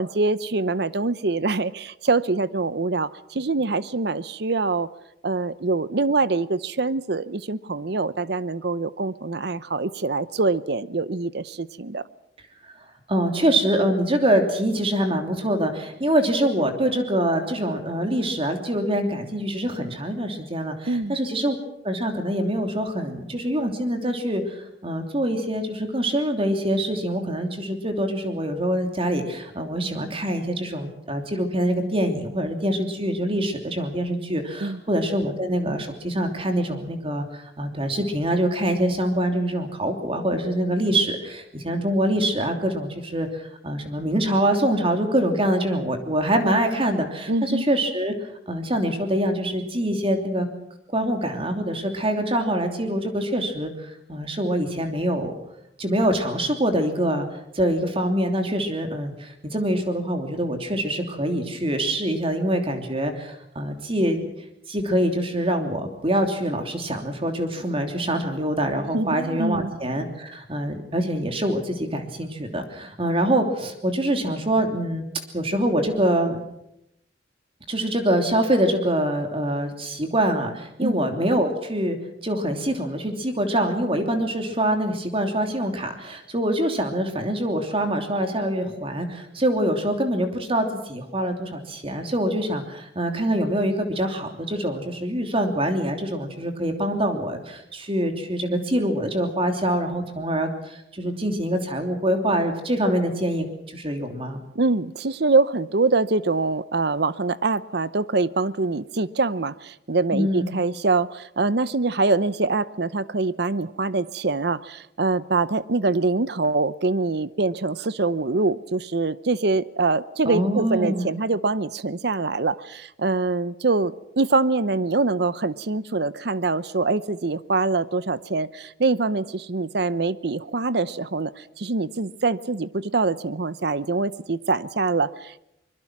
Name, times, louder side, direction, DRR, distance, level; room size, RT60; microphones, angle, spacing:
voice 1, 0.0-4.9 5.2-12.0 20.9-21.2 34.6-34.8 47.3-47.6 68.9-69.7 80.8-81.0 104.5-135.4, right 3 dB, 65° right, 17 dB, 0.8 m, -24 dB
voice 2, 13.1-21.5 21.8-48.1 48.5-50.5 50.9-53.7 54.1-55.3 55.8-57.3 57.5-64.3 64.7-75.0 75.3-76.4 77.7-82.0 82.2-104.4 110.1-110.5 120.2-121.1, right 1 dB, 30° right, 5 dB, 3.0 m, -24 dB
24.0 x 22.0 x 6.1 m, 0.81 s
head